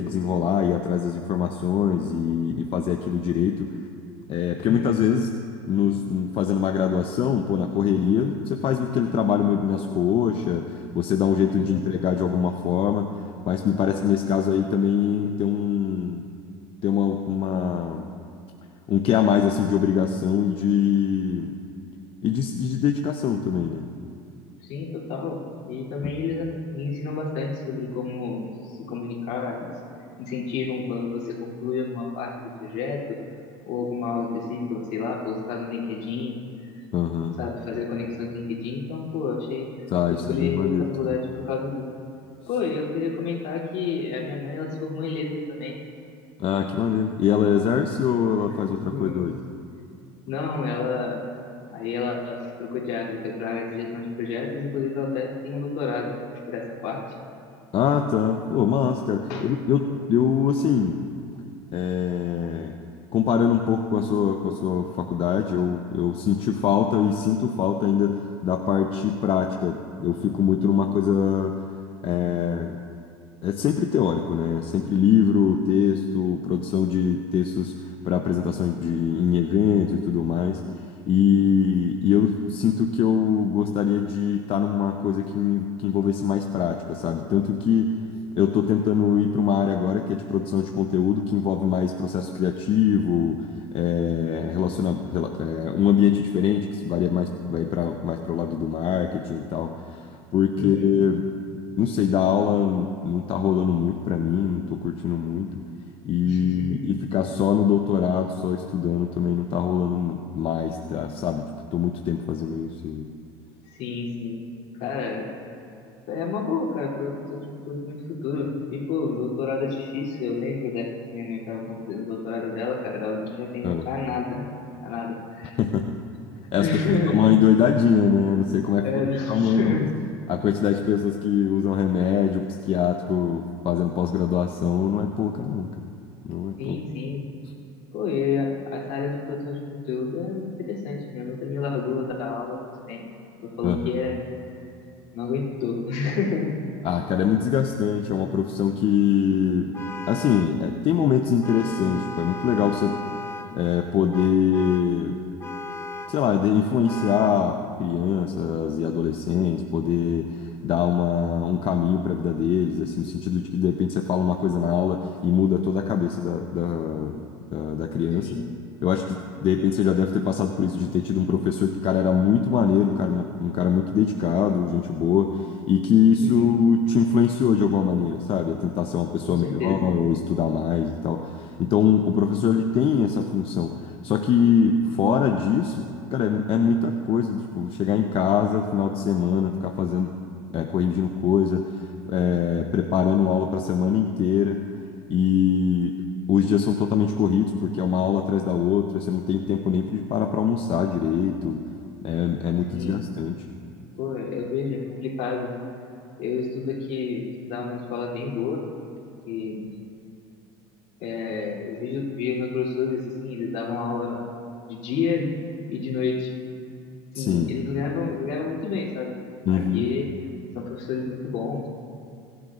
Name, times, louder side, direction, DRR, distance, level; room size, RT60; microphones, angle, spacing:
voice 1, 0.0-3.8 4.3-5.3 5.7-16.2 16.8-18.1 18.9-21.5 22.2-23.9 36.9-37.4 39.9-41.2 46.4-49.4 57.7-61.0 61.7-62.8 63.1-71.6 72.0-72.8 73.4-88.0 88.3-101.2 101.8-105.6 106.0-113.1 123.6-123.9 125.6-126.0 126.5-128.9 129.3-129.9 130.3-135.9 136.2-136.8 143.6-143.9 146.8-149.7 150.1-153.0 153.5-155.2 156.1-167.2 167.5-168.4 168.8-190.1 190.5-194.7 195.1-196.0 196.3-201.7 202.0-203.5 217.1-217.5 219.5-219.9, left 8 dB, 50° left, 5 dB, 0.7 m, -23 dB
voice 2, 4.6-4.9 11.5-11.8 24.6-29.7 30.2-33.2 33.7-36.4 37.4-39.7 40.1-41.9 42.5-45.8 48.9-49.2 50.3-51.2 51.7-56.2 56.5-57.1 59.3-59.5 100.6-100.8 106.2-106.8 113.7-114.4 114.8-115.3 116.1-124.5 124.8-125.6 126.6-127.2 128.8-129.9 136.6-137.2 137.9-139.6 139.9-142.6 142.9-143.0 143.4-144.5 145.1-146.5 168.2-168.4 176.2-176.5 179.3-179.9 202.7-203.0 204.0-205.5 206.2-208.6 209.3-209.7 211.0-214.3 214.6-215.3 215.7-216.3 217.1-219.1 219.5-220.1 220.5-221.7, left 5 dB, 65° left, -2 dB, 3.0 m, -29 dB
Vehicle horn car horn honking, 149.7-150.6 151.4-153.6 154.1-155.0 155.4-156.3 156.9-157.5, left 3 dB, 20° left, 0.8 m, -36 dB
23.5 x 11.0 x 2.5 m, 2.5 s
hypercardioid pair, 85°, 13 cm